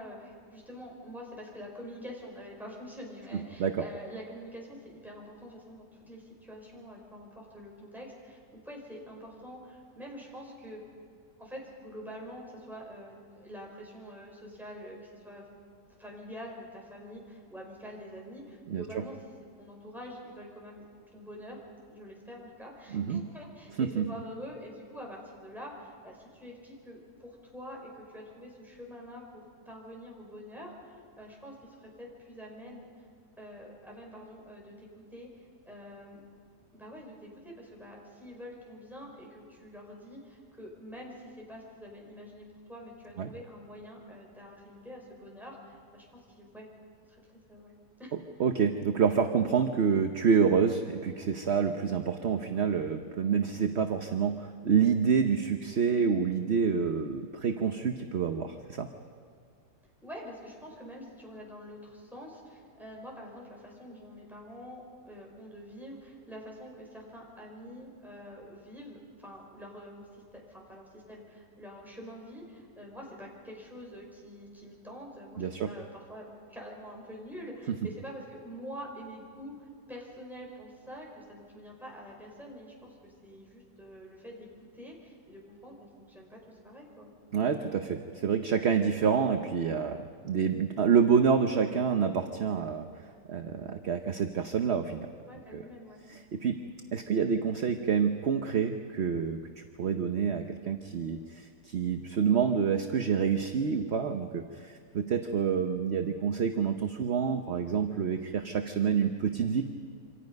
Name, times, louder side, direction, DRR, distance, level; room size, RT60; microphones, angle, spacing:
voice 1, 0.0-10.8 11.4-15.6 16.0-20.9 21.1-21.6 21.9-32.9 33.4-35.3 35.6-36.3 36.8-46.7 47.5-47.7 48.0-48.1 60.0-70.0 70.3-87.1 95.3-96.0, equal, ahead, -2 dB, 4.9 m, -46 dB
voice 2, 18.7-19.0 22.9-23.3 23.8-24.1 43.2-43.3 48.4-58.9 75.4-75.7 87.3-92.9 93.3-95.1 95.5-95.6 96.1-96.6 96.9-109.6, right 6 dB, 50° right, 6 dB, 1.0 m, -28 dB
27.5 x 25.5 x 5.3 m, 2.1 s
omnidirectional pair, 1.8 m